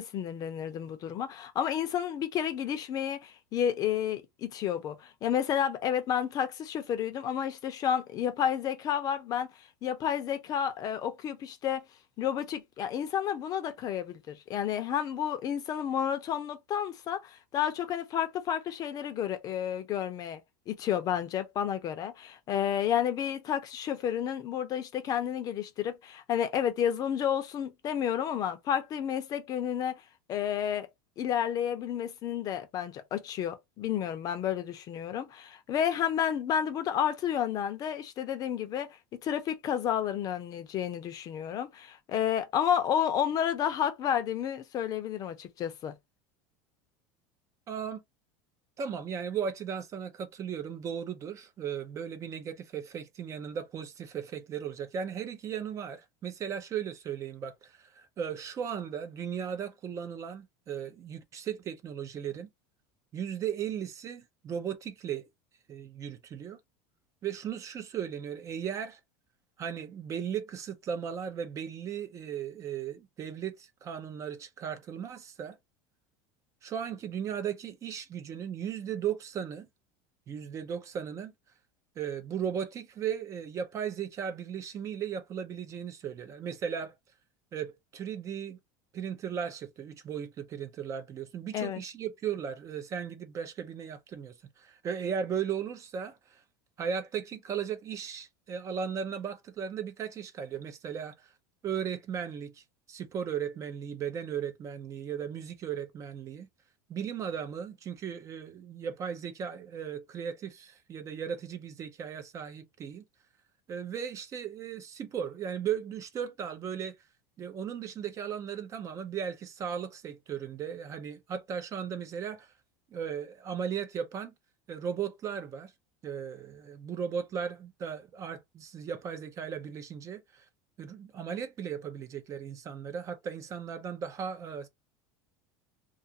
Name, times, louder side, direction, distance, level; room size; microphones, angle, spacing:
voice 1, 0.0-9.5 9.8-11.8 12.2-20.4 20.7-30.0 30.3-30.9 31.2-45.9 91.5-91.8, left 9 dB, 40° left, 0.6 m, -31 dB
voice 2, 47.7-48.0 48.8-62.5 63.1-65.3 65.7-66.6 67.2-69.0 69.6-75.6 76.6-79.7 80.3-81.3 82.0-86.9 87.5-88.6 88.9-96.4 96.8-101.3 101.6-106.5 106.9-113.0 113.7-116.9 117.4-122.5 122.9-124.3 124.7-125.7 126.0-130.5 130.8-134.7, right 8 dB, 30° right, 0.5 m, -36 dB
2.4 x 2.4 x 2.7 m
supercardioid pair, 135°, 10 cm